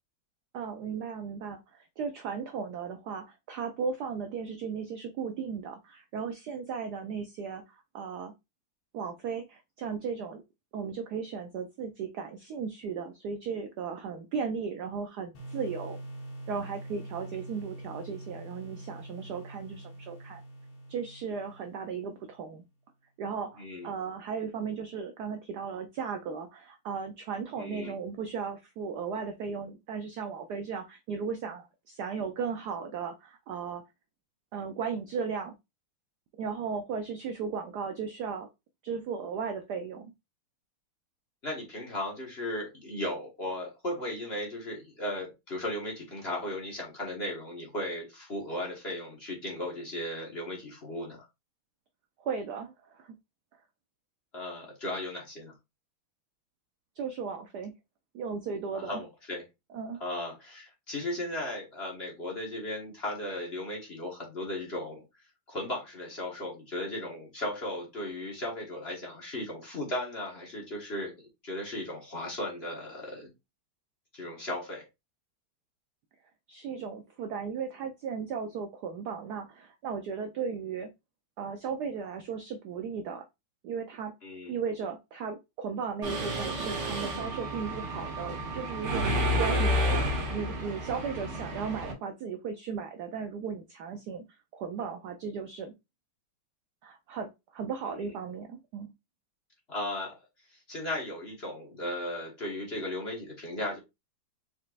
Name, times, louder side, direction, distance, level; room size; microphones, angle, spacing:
voice 1, 0.5-8.3 8.9-10.4 10.7-16.0 16.5-20.4 20.9-22.6 23.2-33.8 34.5-35.5 36.4-38.5 38.8-40.1 52.2-53.1 57.0-57.7 58.1-59.0 59.7-60.0 76.5-80.9 81.4-83.2 83.6-84.1 84.5-94.2 94.5-95.7 96.8-98.9, right 6 dB, 80° right, 0.9 m, -36 dB
sound 1, 15.3-22.2, right 1 dB, 85° left, 2.3 m, -44 dB
voice 2, 23.6-23.9 27.6-27.9 41.4-51.3 54.3-55.5 58.7-59.4 60.0-65.0 65.5-71.1 71.4-73.3 74.1-74.8 84.2-84.5 98.0-98.1 99.7-100.1 100.5-103.8, left 1 dB, 35° left, 1.3 m, -36 dB
Mechanisms, 86.0-91.9, equal, 55° right, 1.6 m, -30 dB
4.5 x 4.3 x 2.5 m
omnidirectional pair, 2.4 m